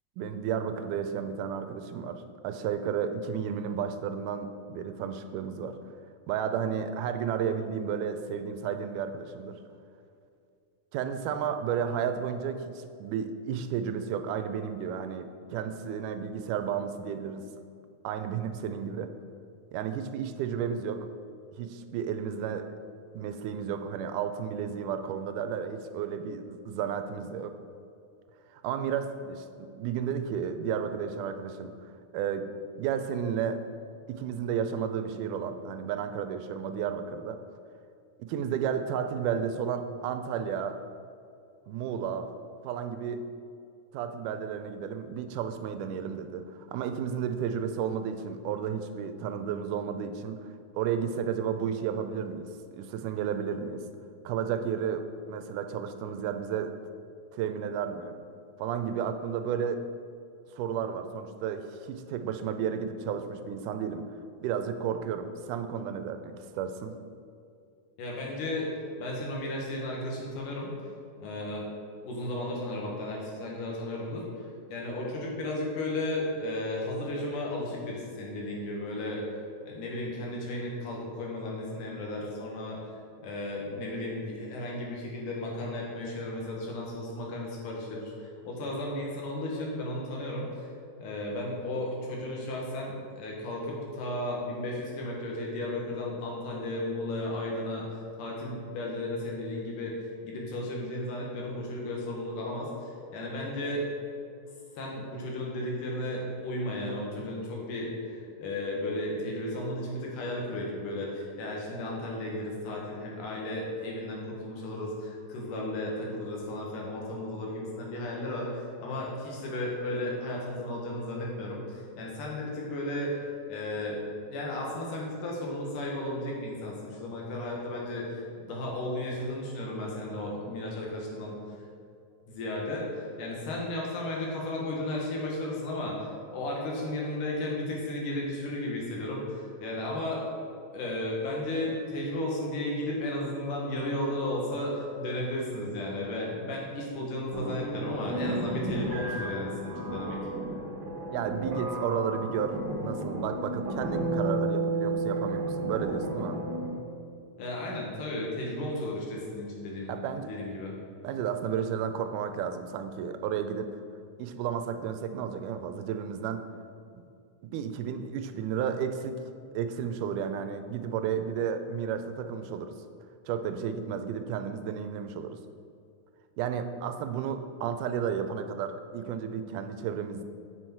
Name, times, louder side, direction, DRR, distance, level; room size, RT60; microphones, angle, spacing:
voice 1, 0.2-5.8 6.3-9.6 10.9-17.5 18.0-19.1 19.7-21.1 21.5-22.7 23.1-27.6 28.5-32.5 32.8-33.6 34.1-37.4 38.2-40.8 41.7-42.3 42.6-43.2 43.9-53.8 54.2-56.7 57.3-58.1 58.6-59.8 60.6-64.0 64.4-66.9 151.1-156.4 159.9-160.3 161.0-163.7 164.2-166.4 167.4-169.2 169.5-172.8 173.3-175.4 176.4-180.2, right 7 dB, 85° right, 8 dB, 2.1 m, -32 dB
voice 2, 68.0-68.7 69.0-70.7 71.2-71.7 72.0-74.3 74.7-79.2 79.6-82.8 83.2-90.7 91.0-103.8 104.8-123.2 123.5-124.0 124.3-131.4 132.3-135.9 136.3-140.2 140.7-150.2 157.4-160.7, left 1 dB, 85° left, -2 dB, 3.0 m, -34 dB
sound 1, 147.3-156.9, right 2 dB, 60° right, 1.3 m, -32 dB
7.6 x 6.3 x 4.5 m, 2.5 s
omnidirectional pair, 3.6 m